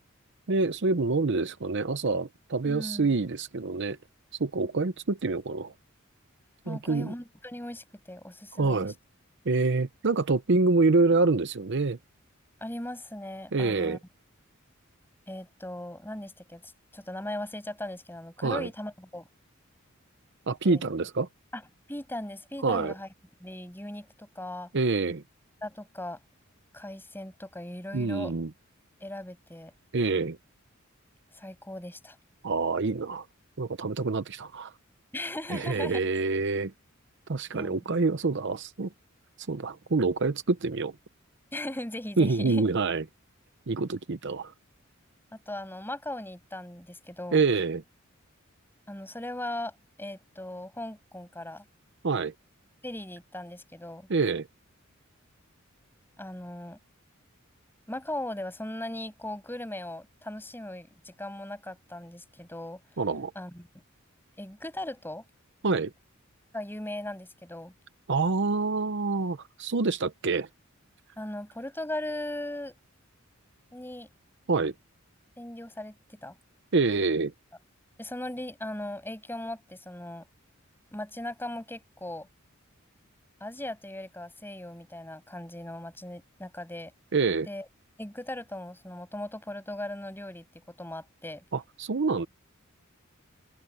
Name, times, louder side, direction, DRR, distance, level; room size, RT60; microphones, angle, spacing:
voice 1, 0.5-4.0 4.4-5.7 6.7-7.1 8.6-8.9 9.5-12.0 13.5-14.0 18.4-18.7 20.5-21.3 22.6-22.9 24.7-25.2 27.9-28.5 29.9-30.4 32.4-33.3 33.6-34.7 35.5-36.7 37.3-38.9 39.5-40.9 42.2-43.0 43.7-44.5 47.3-47.8 52.0-52.3 54.1-54.5 63.0-63.3 65.6-65.9 68.1-70.5 74.5-74.7 76.7-77.3 87.1-87.5 91.5-92.3, right 3 dB, 60° right, 0.8 m, -26 dB
voice 2, 2.6-3.1 6.6-8.9 12.6-14.0 15.3-19.2 20.6-20.8 21.5-21.6 21.9-23.1 23.4-24.7 25.6-26.2 26.7-28.3 29.0-29.7 31.3-32.2 35.1-36.0 37.5-38.0 41.5-42.7 45.3-47.4 48.9-51.6 52.8-54.1 56.2-56.8 57.9-62.8 63.3-63.7 64.4-65.2 66.5-67.7 71.2-72.7 73.7-74.1 75.4-76.3 78.0-80.2 80.9-82.3 83.4-86.9 87.5-87.6 88.0-91.4, left 1 dB, 10° left, 7.6 m, -38 dB
open air
head